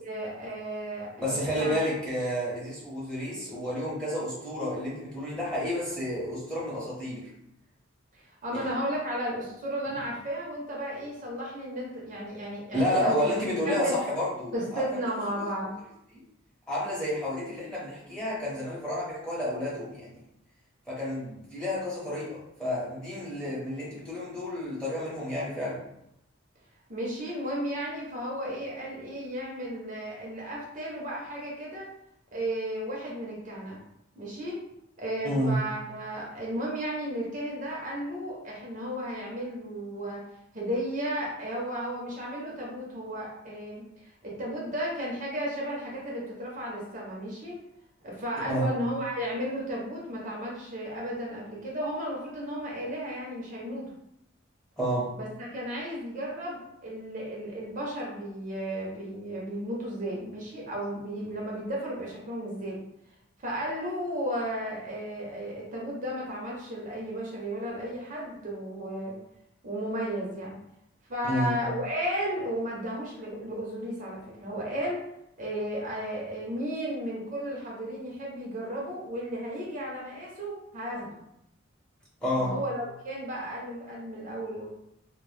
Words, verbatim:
آه، بس خلي آه، بالك آه، ايزيس واوزوريس وليهم كذا اسطوره، اللي انت بتقولي ده حقيقي بس اسطوره من الاساطير. اه، ما انا هقول لك على الاسطوره اللي انا عارفاها، وانت بقى ايه صلحني ان انت يعني يعني لا احكي لا، هو اللي انت بتقوليها كمل صح برضو. عارفه انت قصتنا قصه مع ايزيس بعض. واوزوريس دي عامله زي حواديت اللي احنا بنحكيها، كان زمان الفراعنه بيحكوها لاولادهم يعني. فكان في لها كذا طريقه، فدي من اللي من اللي انت بتقوليهم دول طريقه منهم يعني فعلا. ماشي، المهم يعني فهو ايه قال ايه يعمل آه، اللي افتله بقى حاجه كده، آه، واحد من الكهنه. ماشي. آه، امم. فالمهم يعني ان الكاهن ده قال له احنا هو هيعمل له هديه. هو هو مش عامل له تابوت، هو آه، التابوت ده كان حاجه شبه الحاجات اللي بتترفع للسماء. ماشي. فقال له ان اه. هو هيعمل له تابوت ما اتعملش ابدا قبل كده، وهما المفروض ان هما آلهة يعني مش هيموتوا. اه. بس كان عايز يجرب ال- ال- البشر بي بي بيموتوا ازاي. ماشي، او بي لما بيتدفنوا بيبقى شكلهم ازاي. فقال له آه، آه، آه، التابوت ده ما اتعملش لاي بشري ولا لاي حد، و- ومميز يعني. ف امم. وقال وما اداهوش ل- لاوزوريس على فكره. هو قال آه، آه، آه، مين من كل الحاضرين يحب يجربه، واللي هيجي على مقاسه هياخده. ما هو اه. لو كان بقى قال قال من الاول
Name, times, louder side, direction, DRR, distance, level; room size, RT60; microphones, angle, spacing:
voice 1, 0.0-1.7 8.1-13.2 13.7-14.0 14.5-15.8 26.9-31.9 32.3-33.8 34.2-34.6 35.0-40.2 40.5-43.8 44.2-47.6 48.0-53.9 55.1-62.8 63.4-69.1 69.6-70.6 71.1-75.0 75.4-81.2 82.4-84.7, equal, 40° right, -3 dB, 0.5 m, -34 dB
voice 2, 1.2-7.3 8.5-8.7 12.7-14.8 15.4-15.5 16.1-16.2 16.7-20.1 20.9-25.8 35.2-35.6 48.4-48.7 54.8-55.1 71.2-71.5 82.2-82.6, equal, 5° left, -8 dB, 0.8 m, -30 dB
2.1 x 2.0 x 3.0 m, 0.80 s
head